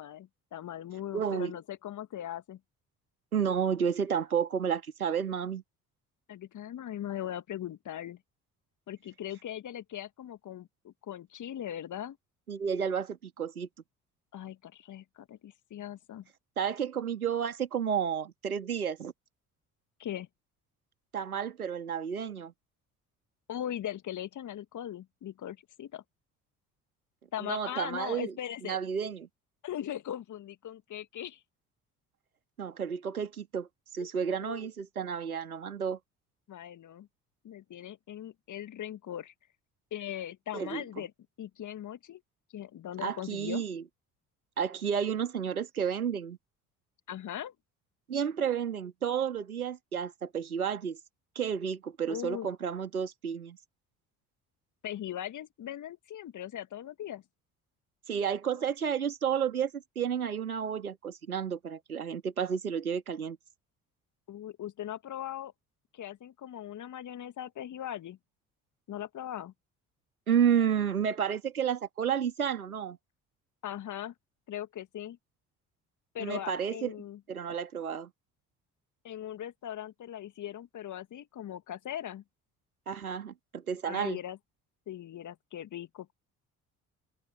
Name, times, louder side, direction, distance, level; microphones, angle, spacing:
voice 1, 0.0-2.6 6.3-8.2 8.9-12.2 14.3-16.3 20.0-20.3 23.5-26.0 27.3-28.8 29.6-31.4 34.0-34.1 34.4-34.7 36.5-37.1 37.4-39.3 39.9-41.1 41.4-42.2 42.5-43.7 47.1-47.5 52.1-52.5 54.8-57.2 64.3-65.5 65.9-68.2 68.9-69.5 73.6-74.1 74.5-75.2 76.1-77.2 79.0-82.2 83.8-84.4 84.9-86.1, left 11 dB, 45° left, 2.0 m, -39 dB
voice 2, 1.1-1.5 3.3-5.6 12.5-13.7 16.6-19.1 21.1-22.5 27.4-28.3 28.6-29.3 32.6-33.7 33.9-36.0 40.5-41.0 43.0-43.8 44.6-46.4 48.1-51.0 51.4-53.6 58.1-63.4 70.3-73.0 76.2-76.9 77.3-78.1 82.9-84.2, right 7 dB, 85° right, 2.4 m, -31 dB
figure-of-eight pair, 50°, 42 cm